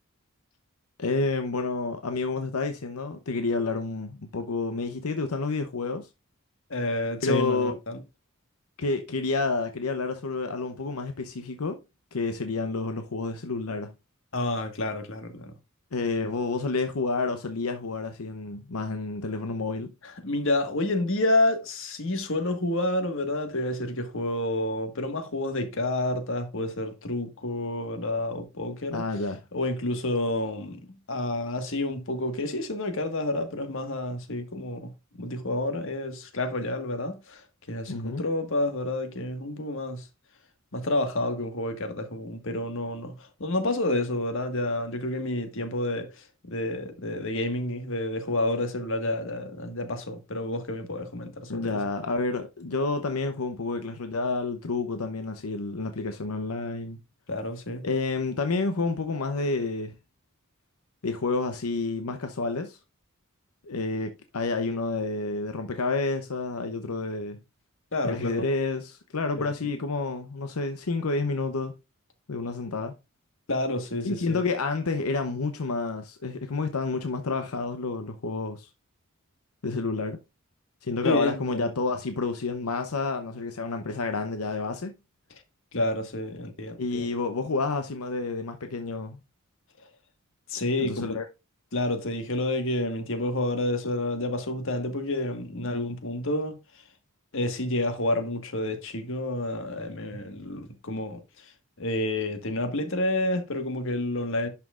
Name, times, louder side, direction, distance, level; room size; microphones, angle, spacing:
voice 1, 1.0-6.1 7.2-7.8 8.8-11.8 12.1-13.9 15.9-19.9 28.9-29.4 37.9-38.2 51.5-57.0 57.8-59.9 61.0-62.8 63.6-67.4 68.0-71.7 72.3-72.9 74.0-78.7 79.6-80.2 80.8-84.9 86.8-89.2 90.8-91.2 95.6-95.9, left 3 dB, 85° left, 0.8 m, -29 dB
voice 2, 6.7-8.0 14.3-15.5 20.0-29.0 29.5-30.8 31.1-34.9 35.2-40.1 40.7-51.8 57.3-57.8 67.9-68.3 69.4-69.5 73.5-74.4 81.0-81.7 85.7-87.1 90.5-91.1 91.7-96.6 97.3-101.5 101.8-104.5, left 1 dB, 60° left, 1.6 m, -29 dB
11.0 x 5.9 x 2.4 m
head